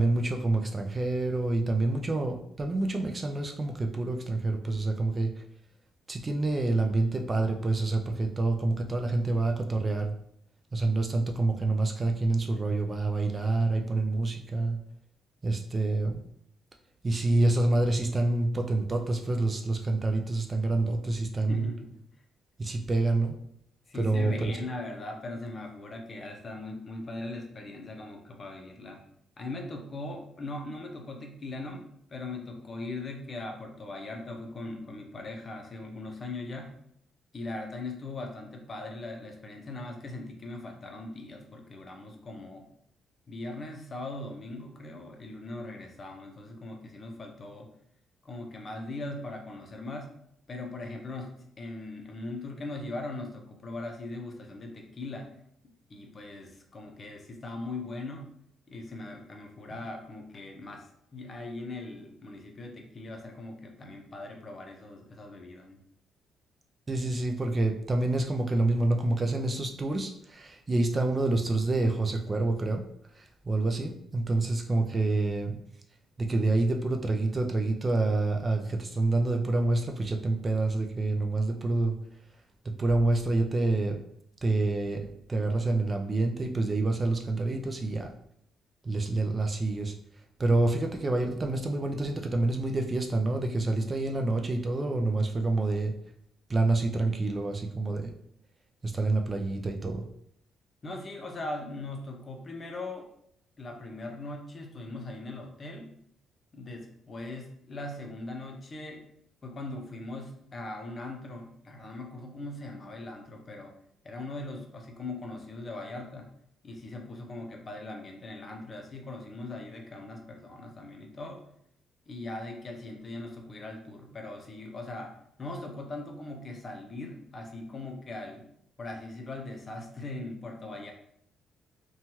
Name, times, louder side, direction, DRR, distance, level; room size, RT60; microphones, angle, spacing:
voice 1, 0.0-5.4 6.1-10.1 10.7-14.8 15.4-16.2 17.0-21.7 22.6-23.4 23.9-24.6 66.9-72.8 73.1-75.6 76.2-81.9 82.6-84.0 84.4-88.1 88.8-89.9 90.4-95.9 96.5-98.1 98.8-100.0, right 2 dB, 30° right, 3 dB, 0.3 m, -27 dB
voice 2, 21.4-21.9 23.9-29.0 29.4-36.7 37.3-42.7 43.3-47.7 48.2-50.1 50.5-55.3 55.9-58.3 58.7-60.9 61.1-65.8 100.8-103.1 103.6-106.0 106.5-109.0 109.4-113.8 114.0-116.3 116.6-121.4 122.1-125.1 125.4-128.5 128.8-130.9, left 2 dB, 40° left, 3 dB, 0.6 m, -40 dB
2.9 x 2.3 x 2.8 m, 0.70 s
cardioid pair, 90°, 0 cm